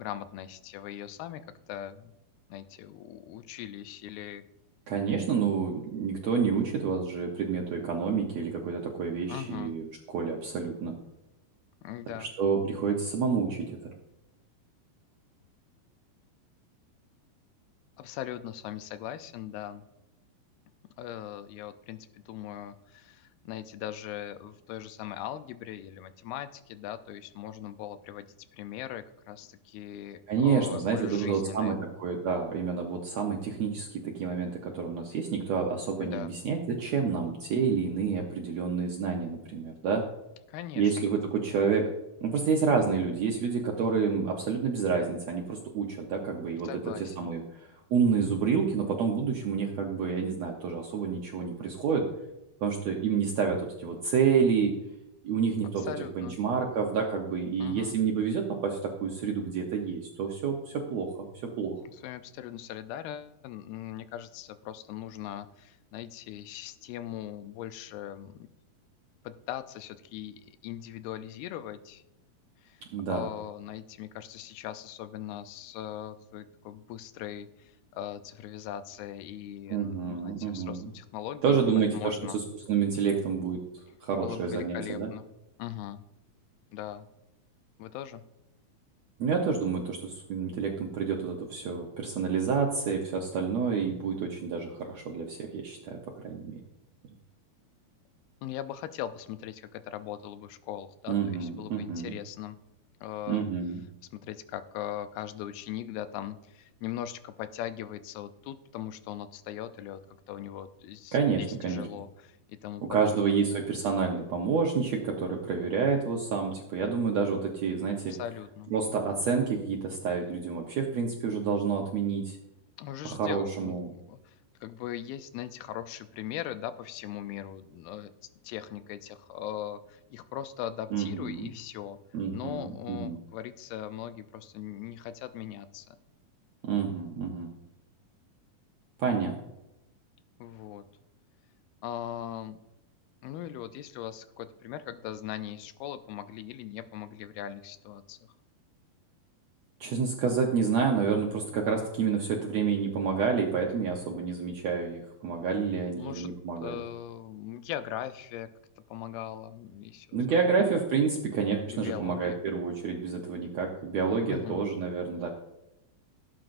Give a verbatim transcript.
грамотность? Вы ее сами как-то, знаете, у учились или Конечно, ну, никто не учит вас же предмету экономики или какой-то такой Мгм. вещи в школе абсолютно. Так М-да. что приходится самому учить это. Абсолютно с вами согласен, да. Э, я вот, в принципе, думаю, знаете, даже в той же самой алгебре или математике, да, то есть можно было приводить примеры как раз-таки, Конечно, э, знаете, более тут уже вот самый жизненные. такой, да, именно вот самые технические такие моменты, которые у нас есть, никто а особо не Да, объясняет, зачем нам те или иные определенные знания, например, да. Если конечно. вы такой человек, ну, просто есть разные люди. Есть люди, которым абсолютно без разницы, они просто учат, да, как бы, и вот это те Согласен. самые умные зубрилки, но потом в будущем у них, как бы, я не знаю, тоже особо ничего не происходит, потому что им не ставят вот эти вот цели, и у них нет вот этих Абсолютно. бенчмарков, да, как бы, и если Мгм. им не повезет попасть в такую среду, где это есть, то все, все плохо, все плохо. С вами абсолютно солидарен. М, мне кажется, просто нужно найти систему больше, м, пытаться все таки индивидуализировать. Да, А, знаете, мне кажется, сейчас, особенно с, э, той такой быстрой, э, цифровизацией и, ну, мгм, знаете, взрослым мгм. Тоже технологиям думаете, то, что с возможно, искусственным интеллектом будет было бы хорошее занятие, да? великолепно. Мгм. Да. Вы тоже? Ну, я тоже думаю, то, что с искусственным интеллектом придет вот это все персонализация и все остальное, и будет очень даже хорошо для всех, я считаю, по крайней мере. Ну, я бы хотел посмотреть, как это работало бы в школах, да, то есть Мгм, было бы мгм, интересно, э, мгм. посмотреть, как, э, каждый ученик, да, там немножечко подтягивается вот тут, потому что он отстает, или вот как-то у него вот здесь Конечно, конечно. тяжело и тому У каждого подобное. есть свой персональный помощничек, который проверяет его сам. Типа, я думаю, даже вот эти, знаете, Абсолютно. просто оценки какие-то ставить людям вообще, в принципе, уже должно отменить Уже ж делают. Ну, по-хорошему. вот как бы есть, знаете, хорошие примеры, да, по всему миру, э, т техник этих, э, их просто адаптируй и Мгм, все. мгм, Но, э, как мгм, говорится, многие просто н не хотят меняться. мгм, мгм. Понятно. Вот. Ам, ну или вот есть ли у вас какой-то пример, когда знания из школы помогли или не помогли в реальных ситуациях? Честно сказать, не знаю. Наверное, просто как раз таки именно все это время и не помогали, и поэтому я особо не замечаю их, помогали ли они или не Может, помогали. э, география как-то помогала, м, если Ну, вот вы география, в принципе, и конечно же, помогает в биология? первую очередь, без этого никак. Биология Мгм. тоже, наверное, да.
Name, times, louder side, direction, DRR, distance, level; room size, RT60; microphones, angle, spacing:
voice 1, 0.0-1.4 1.7-2.1 2.5-4.4 9.3-9.7 11.8-12.3 18.0-19.9 21.0-28.3 28.5-31.8 36.0-36.3 40.5-41.0 46.6-47.3 55.8-56.4 57.6-58.0 61.9-68.5 69.2-72.0 72.6-72.8 73.1-82.4 84.1-85.3 85.6-86.0 86.7-87.1 87.8-88.2 98.4-102.6 103.0-103.5 104.1-110.0 110.3-113.4 118.1-118.7 122.8-123.8 124.1-124.4 124.6-128.1 128.4-132.0 132.3-135.9 140.4-140.8 141.8-142.6 143.2-148.2 156.0-156.3 156.6-158.5 158.9-160.5 161.7-162.4 164.3-164.7, left 11 dB, 85° left, 11 dB, 2.5 m, -40 dB
voice 2, 4.9-10.9 12.2-13.9 30.3-40.0 40.8-41.8 42.2-46.7 47.0-52.0 52.6-54.7 55.2-61.3 61.6-61.8 72.9-73.2 79.7-80.9 81.4-83.6 84.0-85.1 89.2-96.0 96.2-96.6 101.1-102.1 103.3-103.8 111.1-111.9 112.9-118.1 118.7-122.4 123.0-123.9 130.9-131.5 132.1-133.2 136.6-137.5 139.0-139.3 149.8-156.8 160.1-165.3, right 6 dB, 75° right, 1 dB, 1.6 m, -29 dB
17.5 x 9.0 x 2.6 m, 0.91 s
omnidirectional pair, 4.4 m